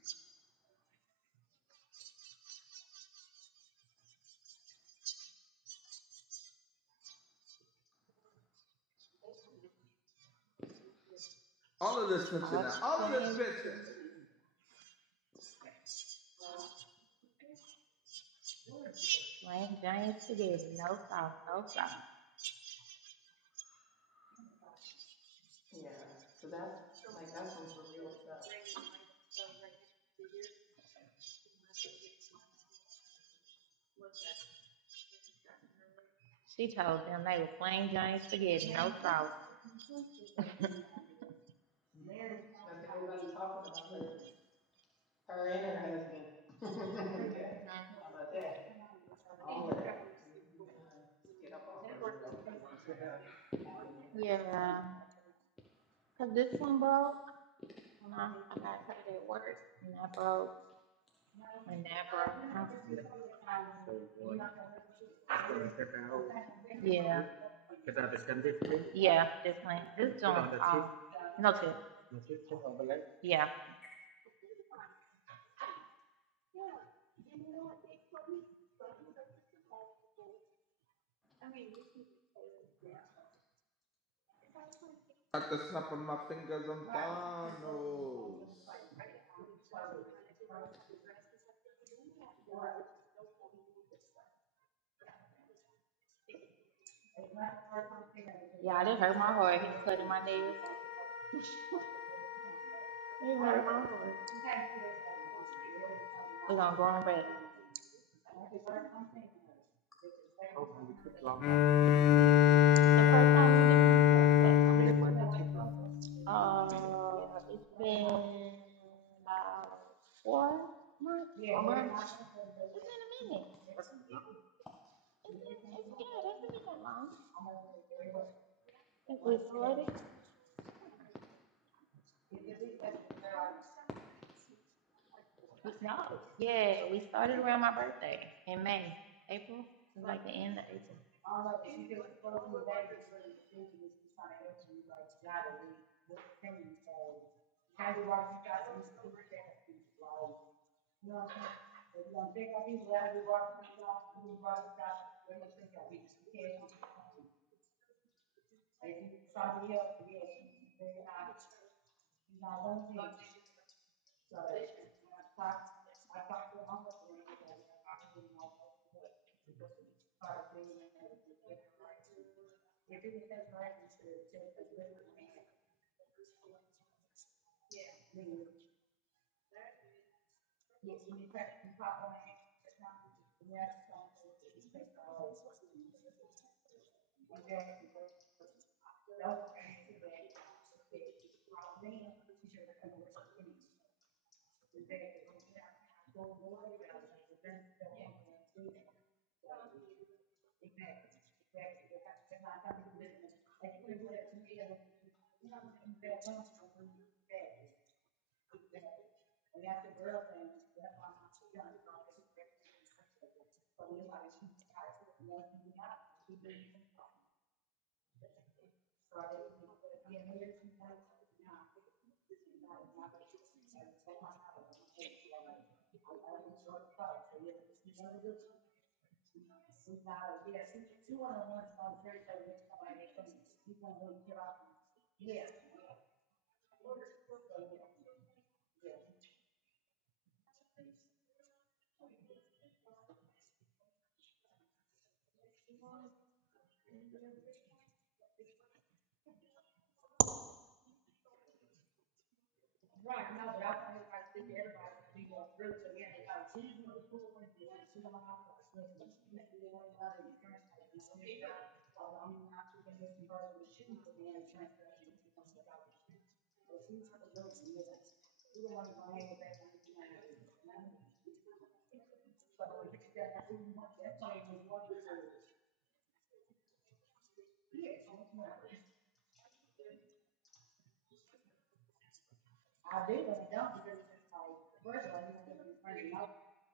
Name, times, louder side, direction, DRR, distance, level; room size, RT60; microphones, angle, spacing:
voice 1, 1.9-3.2 5.0-5.3 5.7-6.0 6.3-6.5 7.0-7.1 9.2-9.3 11.1-11.3 12.4-13.4 14.0-14.3 15.4-16.8 17.4-17.7 18.1-22.0 22.4-23.1 24.4-24.9 27.0-27.2 28.0-28.1 28.4-29.0 29.3-29.7 30.2-30.5 31.2-31.4 31.7-32.1 34.0-34.5 34.9-35.0 36.6-39.3 39.6-41.4 42.0-42.7 43.9-44.1 47.2-47.3 47.7-48.0 49.3-49.9 50.6-50.8 51.3-51.4 51.8-53.2 54.1-55.0 56.2-57.2 58.0-59.6 59.8-60.5 61.4-71.8 72.1-73.5 74.4-74.9 75.3-75.8 76.5-76.8 77.3-78.5 78.8-79.2 79.7-79.9 80.2-80.4 81.4-82.0 82.4-83.0 84.5-85.0 86.9-90.2 90.5-91.2 92.0-92.9 93.2-93.3 95.1-95.2 96.3-96.4 97.2-102.9 103.2-107.8 108.3-109.3 110.0-111.6 112.0-119.9 120.2-120.7 121.0-124.4 125.2-128.3 129.1-129.9 130.8-131.1 132.3-133.9 135.6-138.9 139.3-139.6 140.0-141.0 141.2-143.9 144.2-145.8 146.1-147.2 147.8-149.5 150.0-150.3 151.0-156.1 156.3-157.1 158.8-160.5 160.8-161.3 162.4-163.3 164.3-164.8 165.1-165.7 166.1-167.6 167.9-168.1 168.3-168.7 169.0-169.1 170.2-171.1 171.4-171.9 172.4-172.5 172.9-173.7 174.0-175.3 177.7-178.5 179.5-179.7 180.8-182.2 182.8-183.0 183.4-184.3 184.7-185.3 185.7-185.9 187.3-188.1 188.4-188.5 189.1-190.5 190.9-191.1 191.5-192.1 192.5-193.5 194.7-195.2 195.6-195.7 196.2-197.1 197.4-198.1 198.6-198.7 199.4-199.9 200.8-201.0 201.5-203.3 203.6-204.8 205.4-206.4 206.8-206.9 207.3-207.5 208.7-209.0 209.5-211.1 211.5-212.0 213.8-214.3 214.8-214.9 215.2-215.5 215.7-216.0 216.3-216.6 217.0-217.1 219.1-219.5 219.8-220.5 220.8-221.0 221.5-221.6 222.6-223.1 223.7-224.6 225.0-225.6 226.1-227.6 228.0-228.4 229.4-229.5 229.9-233.3 233.8-234.6 235.2-235.5 235.8-235.9 236.8-237.8 238.8-239.0 240.8-240.9 245.8-246.1 246.9-247.5 253.0-258.4 258.7-260.6 261.1-261.7 262.0-264.7 265.7-265.8 266.7-267.1 267.3-268.0 268.6-269.6 270.0-270.3 270.6-270.9 271.3-271.4 272.6-275.3 277.7-278.8 279.8-280.0 282.8-284.0 284.3-284.6 284.8-286.3, right 12 dB, 85° right, 13 dB, 0.3 m, -41 dB
voice 2, 11.8-13.8 24.2-24.3 52.6-53.4 85.3-88.8, left 1 dB, 10° left, 0 dB, 0.9 m, -39 dB
voice 3, 25.7-26.2 26.4-26.8 27.1-28.5 41.9-44.1 45.3-46.3 46.6-47.5 48.0-48.6 49.4-49.9 50.2-51.1 51.4-52.3 52.9-53.2 53.6-54.1, left 1 dB, 30° left, -3 dB, 3.1 m, -45 dB
Wind instrument woodwind instrument, 99.0-107.4, left 6 dB, 80° left, 1.1 m, -45 dB
Bowed string instrument, 111.4-116.5, left 10 dB, 65° left, 0.3 m, -25 dB
13.0 x 5.2 x 3.4 m, 1.0 s
supercardioid pair, 85°, 0 cm